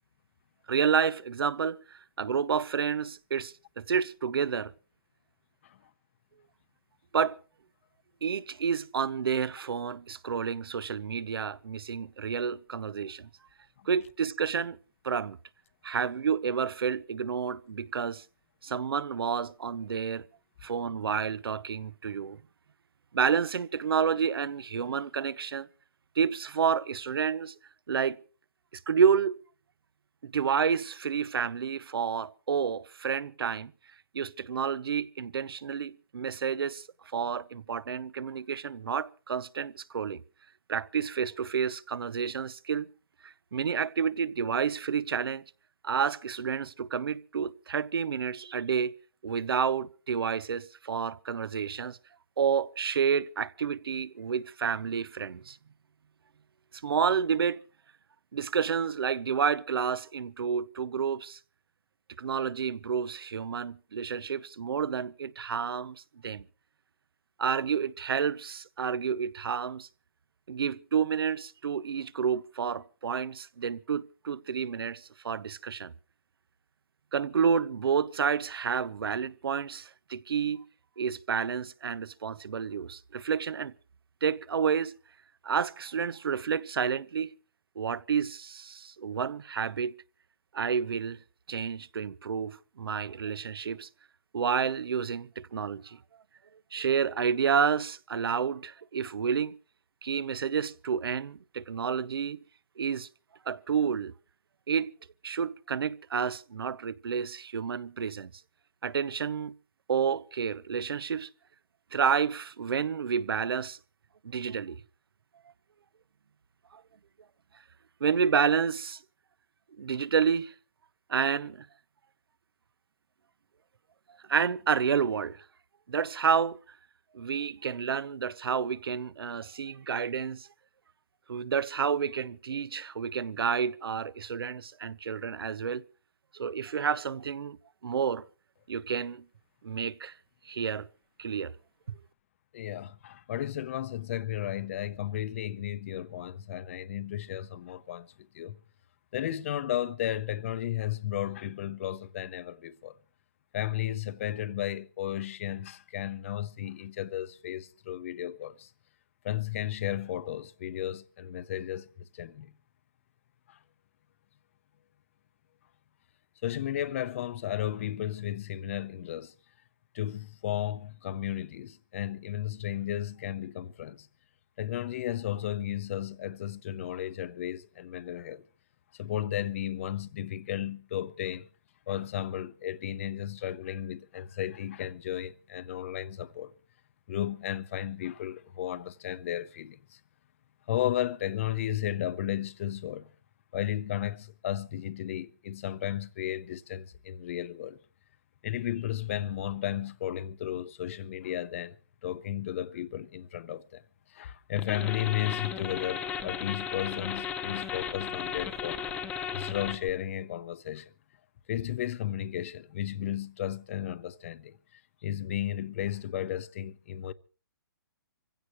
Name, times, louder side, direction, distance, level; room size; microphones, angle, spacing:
voice 1, 0.7-4.7 7.1-7.4 8.2-13.3 13.9-14.8 15.0-15.4 15.8-18.2 18.6-20.3 20.6-22.4 23.1-25.7 26.2-27.5 27.9-28.2 28.9-29.4 30.2-33.7 34.1-36.9 37.1-40.2 40.7-42.9 43.2-45.4 45.8-48.9 49.2-52.0 52.4-55.6 56.8-57.6 58.3-61.4 62.2-66.4 67.4-69.9 70.5-75.9 77.1-80.6 81.0-83.7 84.2-85.0 85.4-87.3 87.8-89.9 90.5-91.2 91.5-93.9 94.3-96.0 96.7-99.6 100.0-102.4 102.8-103.1 103.5-104.1 104.7-104.9 105.2-108.3 108.8-109.5 109.9-111.3 111.9-113.8 114.2-114.8 116.7-116.8 118.0-119.0 119.8-120.5 121.1-121.7 124.1-125.4 125.9-126.6 127.1-130.5 131.3-135.8 136.3-137.6 137.8-138.3 138.7-139.2 139.6-140.1 140.5-140.9 141.2-141.5 141.9-142.0, right 7 dB, 80° right, 0.8 m, -30 dB
voice 2, 142.5-148.6 149.1-153.0 153.5-158.7 159.2-162.5 163.5-163.6 166.4-169.3 169.9-174.1 174.6-178.5 178.9-181.5 181.9-186.5 187.1-190.0 190.7-193.1 193.5-197.8 198.4-201.8 202.0-203.8 204.1-208.8 209.3-210.9 211.5-217.1, left 12 dB, 35° left, 0.7 m, -34 dB
sound 1, 204.6-209.9, left 7 dB, 10° left, 0.9 m, -35 dB
25.5 x 16.0 x 3.0 m
hypercardioid pair, 165°, 12 cm